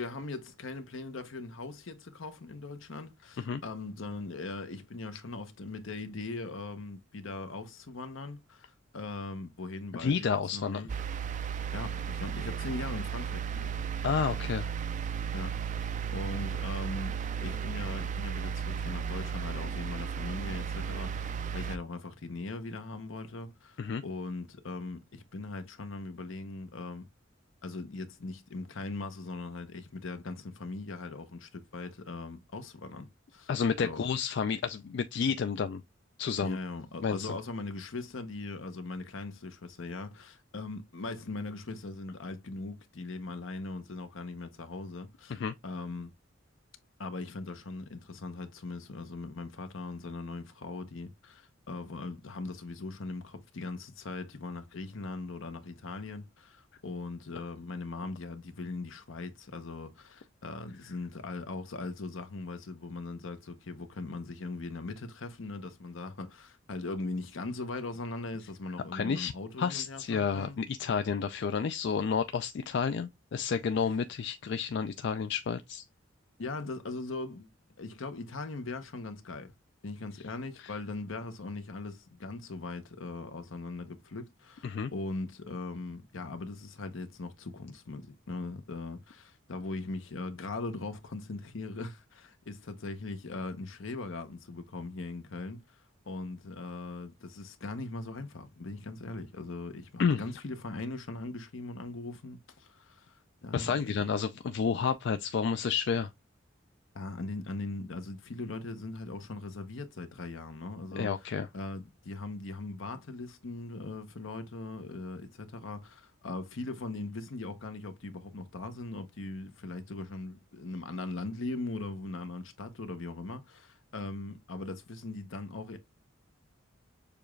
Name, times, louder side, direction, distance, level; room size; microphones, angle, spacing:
voice 1, 0.0-11.0 11.7-13.7 15.3-27.1 27.6-34.1 36.4-46.1 47.0-70.6 73.7-74.0 76.4-77.5 77.8-79.5 79.8-95.6 96.1-103.2 103.4-104.1 106.9-125.8, left 3 dB, 75° left, 0.8 m, -40 dB
voice 2, 10.0-10.8 14.0-14.7 23.8-24.0 33.5-35.8 36.2-36.6 37.0-37.3 45.3-45.5 68.9-69.3 69.6-75.8 80.6-80.7 84.6-84.9 100.0-100.2 103.5-106.1 111.0-111.5, left 6 dB, 60° left, 0.3 m, -30 dB
sound 1, 10.9-21.8, right 7 dB, 40° right, 0.3 m, -34 dB
6.8 x 2.4 x 3.1 m
head